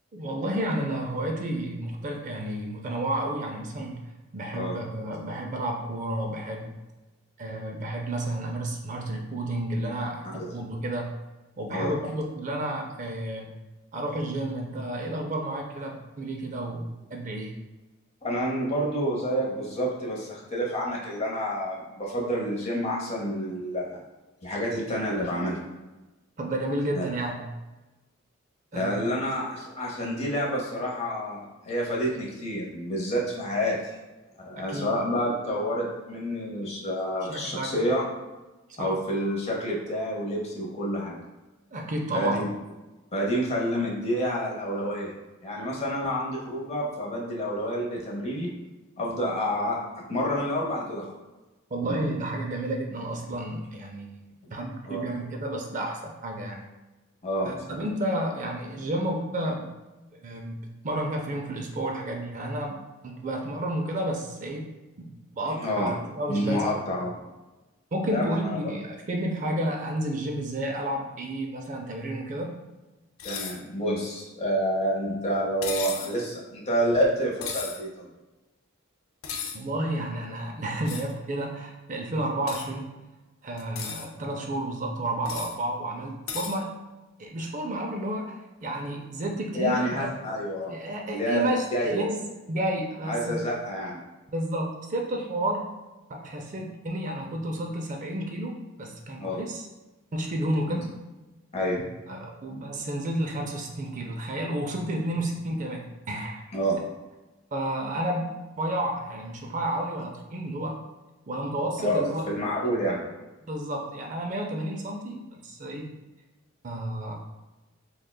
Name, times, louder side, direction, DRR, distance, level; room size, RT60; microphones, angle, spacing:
voice 1, 0.1-4.0 4.3-6.7 7.4-11.1 11.6-13.5 13.9-17.5 26.4-27.5 28.7-29.0 34.6-34.9 37.3-37.7 38.8-38.9 41.7-42.4 51.7-54.2 54.5-56.6 57.4-59.6 60.1-62.8 63.0-64.7 65.0-65.1 65.3-66.7 67.9-72.6 79.5-83.0 83.4-86.7 87.2-90.1 90.7-92.2 92.5-93.4 94.3-95.7 96.1-99.6 100.1-100.8 102.1-106.4 107.5-110.8 111.3-112.2 113.4-115.9 116.6-117.2, right 1 dB, 40° right, 1 dB, 0.4 m, -31 dB
voice 2, 18.2-24.0 24.4-25.6 26.9-27.0 28.7-33.8 34.4-38.1 38.8-41.2 42.1-42.4 43.1-45.1 45.4-48.5 49.0-51.1 54.9-55.0 57.2-57.8 65.6-66.0 66.3-67.1 68.1-68.7 73.2-78.1 89.5-90.7 91.1-92.1 93.0-94.0 99.2-99.4 100.7-100.8 101.5-101.8 106.5-106.8 111.8-113.0, equal, 30° left, -3 dB, 0.8 m, -28 dB
sound 1, 73.2-73.6 75.6-76.1 77.4-77.8 79.2-79.6 80.9-81.1 82.5-82.7 83.6-84.1 85.3-85.6 86.3-86.6, left 6 dB, 80° left, 0.5 m, -35 dB
6.3 x 2.3 x 2.2 m, 1.1 s
head